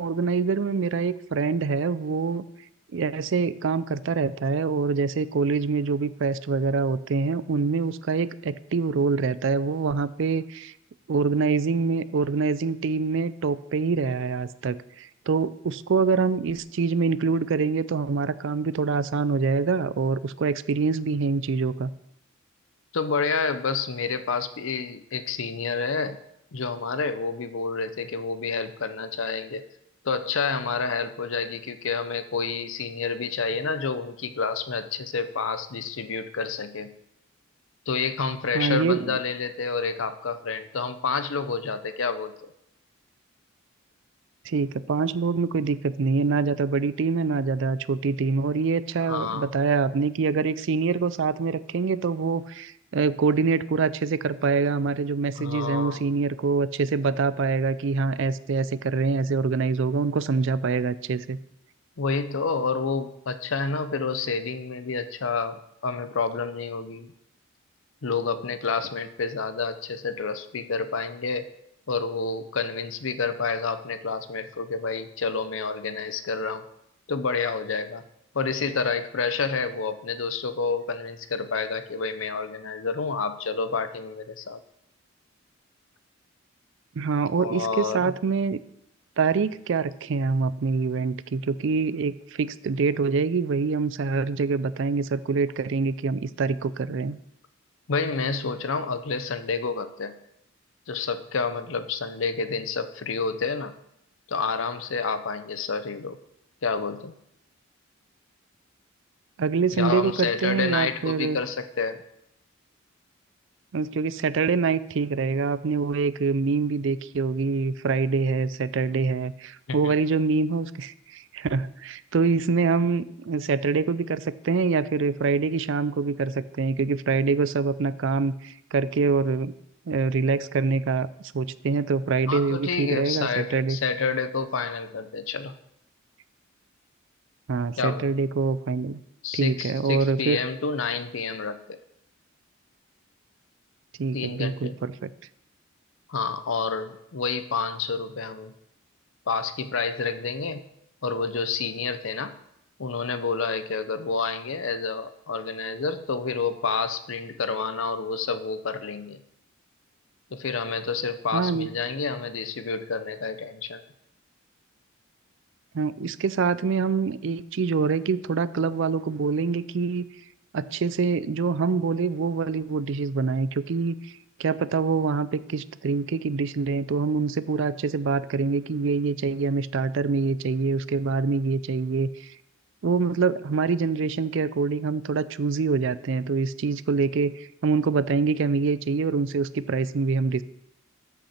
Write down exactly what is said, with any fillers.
Organiser में मेरा एक फ्रेंड है, वो ऐसे काम करता रहता है। और जैसे कॉलेज में जो भी फेस्ट वगैरह होते हैं उनमें उसका एक एक्टिव रोल रहता है। वो वहाँ पे ऑर्गेनाइजिंग में ऑर्गेनाइजिंग टीम में टॉप पे ही रहा है आज तक। तो उसको अगर हम इस चीज़ में इंक्लूड करेंगे तो हमारा काम भी थोड़ा आसान हो जाएगा और उसको एक्सपीरियंस भी है इन चीज़ों का। तो बढ़िया है। बस मेरे पास भी एक सीनियर है जो हमारे, वो भी बोल रहे थे कि वो भी हेल्प करना चाहेंगे। तो अच्छा है, हमारा हेल्प हो जाएगी, क्योंकि हमें कोई सीनियर भी चाहिए ना जो उनकी क्लास में अच्छे से पास डिस्ट्रीब्यूट कर सके। तो एक हम हाँ फ्रेशर ये बंदा ले लेते हैं और एक आपका फ्रेंड, तो हम पांच लोग हो जाते, क्या बोलते हो? ठीक है, पांच लोग में कोई दिक्कत नहीं है, ना ज़्यादा बड़ी टीम है ना ज़्यादा छोटी टीम है। और ये अच्छा हाँ। बताया आपने कि अगर एक सीनियर को साथ में रखेंगे तो वो कोऑर्डिनेट पूरा अच्छे से कर पाएगा। हमारे जो मैसेजेस हैं वो हाँ। सीनियर को अच्छे से बता पाएगा कि हाँ ऐसे ऐसे कर रहे हैं, ऐसे ऑर्गेनाइज होगा, उनको समझा पाएगा अच्छे से। वही तो। और वो अच्छा है ना, फिर वो सेविंग में भी अच्छा, हमें प्रॉब्लम नहीं होगी। लोग अपने क्लासमेट पे ज़्यादा अच्छे से ट्रस्ट भी कर पाएंगे, और वो कन्विंस भी कर पाएगा अपने क्लासमेट को कि भाई चलो मैं ऑर्गेनाइज कर रहा हूँ। तो बढ़िया हो जाएगा। और इसी तरह एक फ्रेशर है, वो अपने दोस्तों को कन्विंस कर पाएगा कि भाई मैं ऑर्गेनाइजर हूँ, आप चलो पार्टी में मेरे साथ। हाँ, और इसके और साथ में तारीख क्या रखें हम अपने इवेंट की, क्योंकि एक फिक्स्ड डेट हो जाएगी, वही हम सा- हर जगह बताएंगे, सर्कुलेट करेंगे कि हम इस तारीख को कर रहे हैं। भाई मैं सोच रहा हूँ अगले संडे को करते हैं, तो सबका मतलब संडे के दिन सब फ्री होते हैं ना, तो आराम से आ पाएंगे सारे लोग। क्या बोलते हैं? अगले या संडे को हम करते हैं सैटरडे या नाइट को फिर, भी कर सकते हैं। क्योंकि सैटरडे नाइट ठीक रहेगा। आपने वो एक मीम भी देखी होगी, फ्राइडे है सैटरडे है, वो वाली जो मीम है उसके तो इसमें हम सैटरडे को भी कर सकते हैं या फिर फ्राइडे की शाम को भी कर सकते हैं, क्योंकि फ्राइडे को सब अपना काम करके और रिलैक्स करने का सोचते हैं, तो हाँ फ्राइडे तो भी ठीक ठीक है, रहेगा सैटरडे। सैटरडे को फाइनल करते हैं, चलो। हाँ, क्या सैटरडे को फाइनल। ठीक सिक्स है, सिक्स और पी फिर M to nine P M रखते हैं। ठीक है, तीन बिल्कुल घंटे परफेक्ट। हाँ, और वही पाँच सौ रुपये हम पास की प्राइस रख देंगे। और वो जो सीनियर थे ना, उन्होंने बोला है कि अगर वो आएंगे एज अ ऑर्गेनाइजर तो फिर वो पास प्रिंट करवाना और वो सब वो कर लेंगे। तो फिर हमें तो सिर्फ पास हाँ मिल जाएंगे, हमें डिस्ट्रीब्यूट करने का ही टेंशन है। हाँ, इसके साथ में हम एक चीज और है कि थोड़ा क्लब वालों को बोलेंगे कि अच्छे से जो हम बोले वो वाली वो डिशेस बनाएं, क्योंकि क्या पता वो वहाँ पे किस तरीके की डिश लें। तो हम उनसे पूरा अच्छे से बात करेंगे कि ये ये चाहिए हमें, स्टार्टर में ये चाहिए, उसके बाद में ये चाहिए। वो मतलब हमारी जनरेशन के अकॉर्डिंग हम थोड़ा चूजी हो जाते हैं, तो इस चीज़ को लेके हम उनको बताएंगे कि हमें ये चाहिए और उनसे उसकी प्राइसिंग भी हम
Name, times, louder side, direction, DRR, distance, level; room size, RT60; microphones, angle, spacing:
voice 1, 0.0-2.4 2.9-10.7 11.1-21.9 38.5-39.2 44.5-61.4 87.0-88.6 89.2-97.2 109.4-111.4 113.7-129.5 129.9-131.1 131.3-133.8 137.5-139.0 139.3-140.4 144.0-145.1 161.3-161.7 165.7-170.1 170.5-174.1 174.4-182.3 182.8-190.4, right 4 dB, 65° right, 17 dB, 0.4 m, -25 dB
voice 2, 22.9-26.2 26.5-29.6 30.0-36.9 37.9-42.5 49.1-49.5 55.4-56.0 62.0-67.1 68.0-71.5 71.9-76.6 77.1-78.0 78.3-84.6 87.4-88.1 97.9-100.1 100.9-103.7 104.3-106.2 106.6-107.1 109.7-112.0 119.7-119.9 132.3-135.5 137.8-138.1 139.2-141.8 144.1-144.8 146.1-148.5 149.3-150.6 151.0-152.4 152.8-159.2 160.3-163.8, left 4 dB, 75° left, 11 dB, 0.7 m, -29 dB
13.5 x 5.7 x 4.3 m, 0.79 s
head